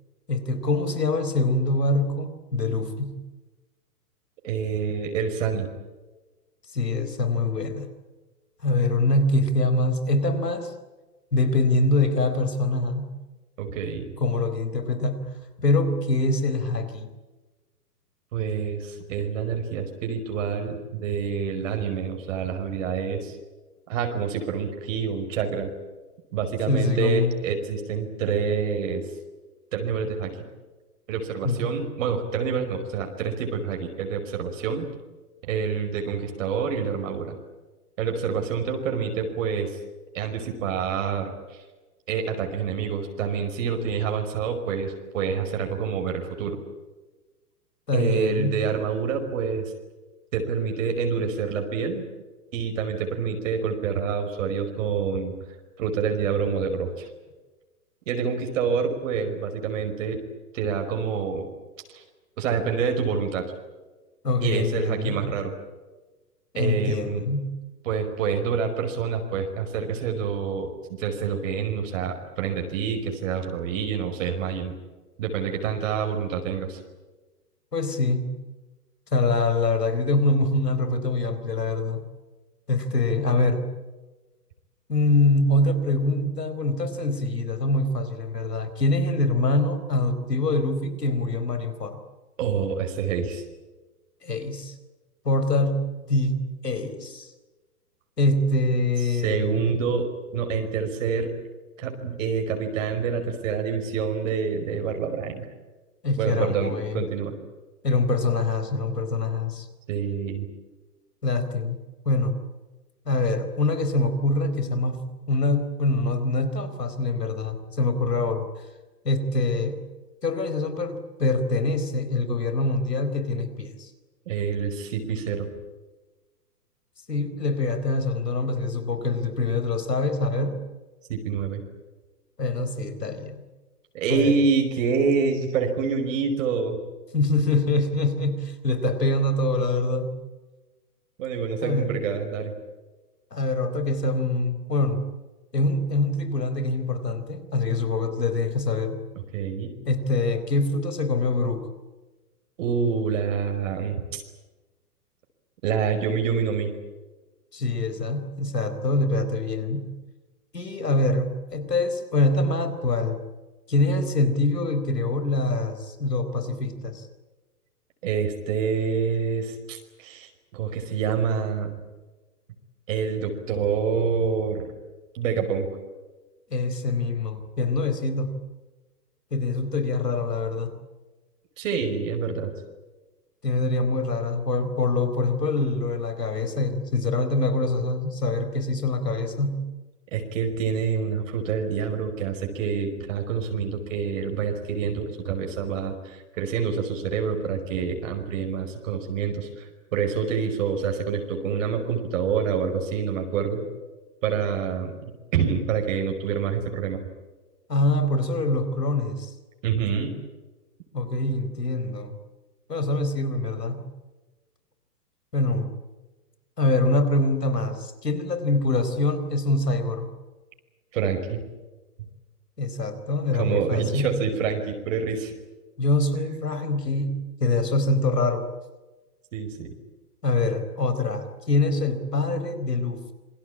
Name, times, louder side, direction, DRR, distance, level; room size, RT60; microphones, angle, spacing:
voice 1, 0.3-3.2 6.7-7.9 8.6-10.7 11.3-13.1 14.2-17.1 26.7-27.3 31.4-31.6 47.9-48.6 64.2-65.2 66.5-67.6 77.7-78.3 79.1-82.0 82.7-83.7 84.9-92.0 94.2-94.7 95.2-97.3 98.2-99.8 106.0-107.0 107.8-109.7 111.2-111.8 112.0-112.4 113.1-118.5 119.0-119.8 120.2-123.9 127.1-130.6 132.4-133.3 134.1-134.4 137.1-140.2 141.6-141.9 143.3-145.1 145.5-149.0 149.9-151.7 157.5-159.9 160.5-163.2 163.7-167.0 176.5-178.4 179.3-180.7 183.4-189.6 207.7-209.3 210.9-212.2 212.7-213.9 215.3-215.7 216.6-220.1 222.6-224.1 225.8-228.5 230.2-233.1, left 2 dB, 90° left, 9 dB, 4.4 m, -24 dB
voice 2, 4.4-5.7 13.6-14.1 18.3-23.4 23.9-25.7 26.3-29.1 29.7-30.3 31.1-34.9 35.4-37.4 38.0-39.8 40.1-41.6 42.1-46.6 47.9-49.7 50.3-52.0 52.5-55.4 55.8-57.1 58.1-60.2 60.5-61.5 61.9-62.0 62.4-63.5 64.4-65.5 66.6-67.2 67.8-74.7 75.2-76.8 92.4-93.4 99.0-101.3 101.8-105.5 106.2-107.4 109.9-110.5 124.3-125.5 131.1-131.6 133.9-136.8 141.2-142.5 149.3-149.7 152.6-154.2 155.6-156.7 168.0-171.8 172.9-174.7 175.1-175.7 181.6-182.5 190.1-203.6 204.2-207.0 209.6-210.1 220.9-221.4 223.3-225.3 229.3-229.7, right 6 dB, 50° right, 3 dB, 5.3 m, -27 dB
27.5 x 21.5 x 8.7 m, 1.2 s
hypercardioid pair, 125°, 47 cm